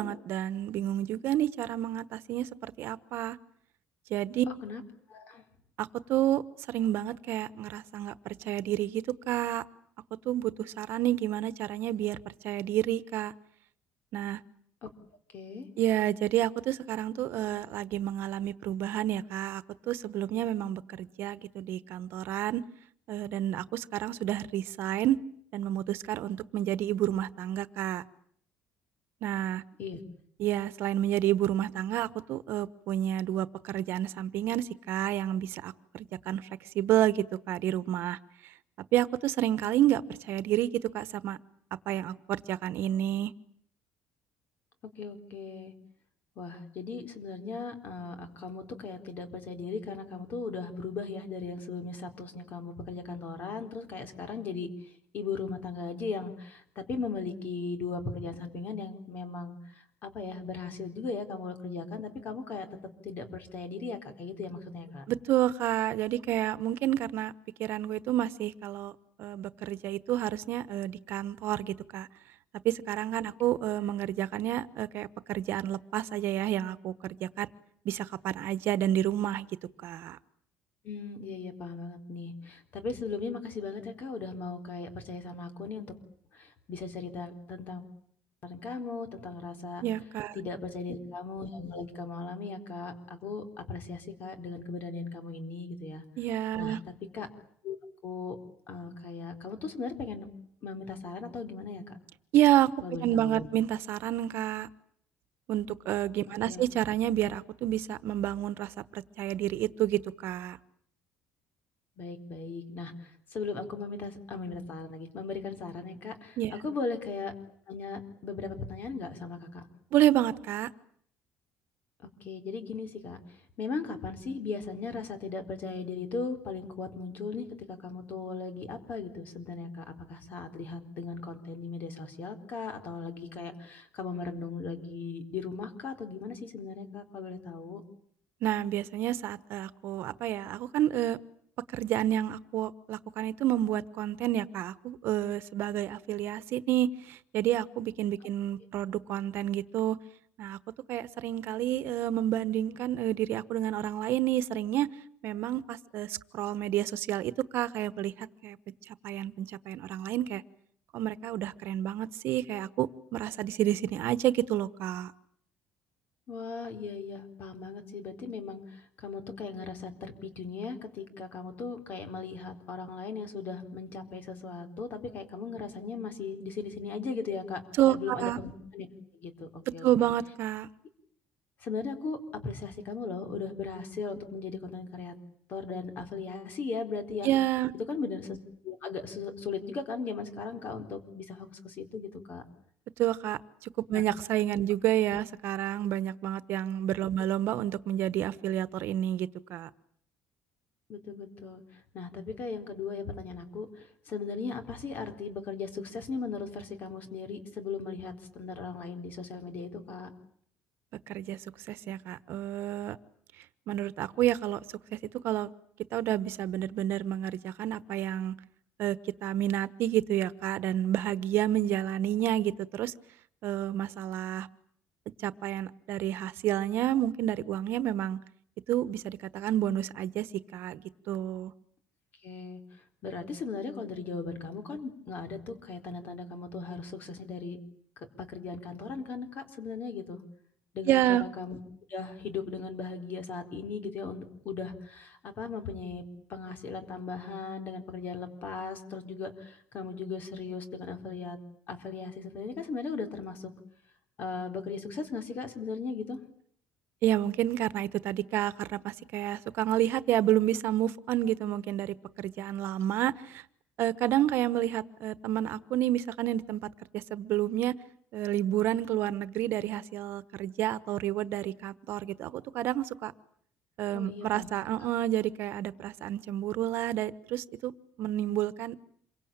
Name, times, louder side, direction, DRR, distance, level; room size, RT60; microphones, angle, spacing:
voice 1, 0.0-3.4 4.1-4.4 5.8-6.4 6.7-9.6 10.2-13.3 14.1-14.4 15.8-22.6 23.1-25.2 25.5-28.0 29.2-29.6 30.4-36.5 36.7-38.2 38.9-41.4 41.9-43.3 65.1-67.3 67.6-68.9 69.2-72.1 72.6-77.5 77.8-79.5 79.8-80.2 89.8-90.4 96.2-96.8 102.3-102.7 103.0-104.7 105.5-110.6 116.4-116.5 119.9-120.7 138.4-141.2 141.7-150.0 150.4-150.6 150.9-154.9 155.2-158.6 158.9-160.4 160.9-165.1 177.8-178.4 179.8-180.7 187.2-187.7 193.0-199.7 211.1-211.4 211.7-213.0 213.7-214.6 214.9-215.0 215.2-215.5 215.9-218.3 218.8-222.9 223.4-224.5 225.2-228.2 228.7-230.3 230.5-231.5 240.9-241.2 257.0-263.4 263.8-266.6 266.9-267.7 268.1-273.1 273.8-277.7 278.0-278.8, right 12 dB, 65° right, 15 dB, 1.2 m, -30 dB
voice 2, 4.4-4.8 5.1-5.4 14.8-14.9 15.3-15.7 29.8-30.0 45.0-45.7 46.4-54.7 55.1-59.6 60.0-62.7 63.0-65.0 80.8-85.9 86.3-87.8 88.4-89.8 90.3-96.0 96.6-96.8 97.1-97.3 97.6-97.8 98.0-98.4 98.7-100.3 100.6-101.8 102.8-103.5 106.3-106.6 112.0-117.3 117.7-119.6 122.2-123.2 123.6-137.8 166.3-178.9 179.2-180.1 181.6-185.1 185.5-187.3 187.9-188.4 188.6-192.4 200.9-210.1 232.2-232.6 233.0-237.6 238.0-240.2 240.7-241.6 241.9-246.0 246.3-251.4 251.7-253.5 254.2-256.2 273.9-274.5, left 4 dB, 45° left, 7 dB, 4.1 m, -38 dB
27.5 x 23.5 x 8.9 m, 0.64 s
cardioid pair, 145°, 4 cm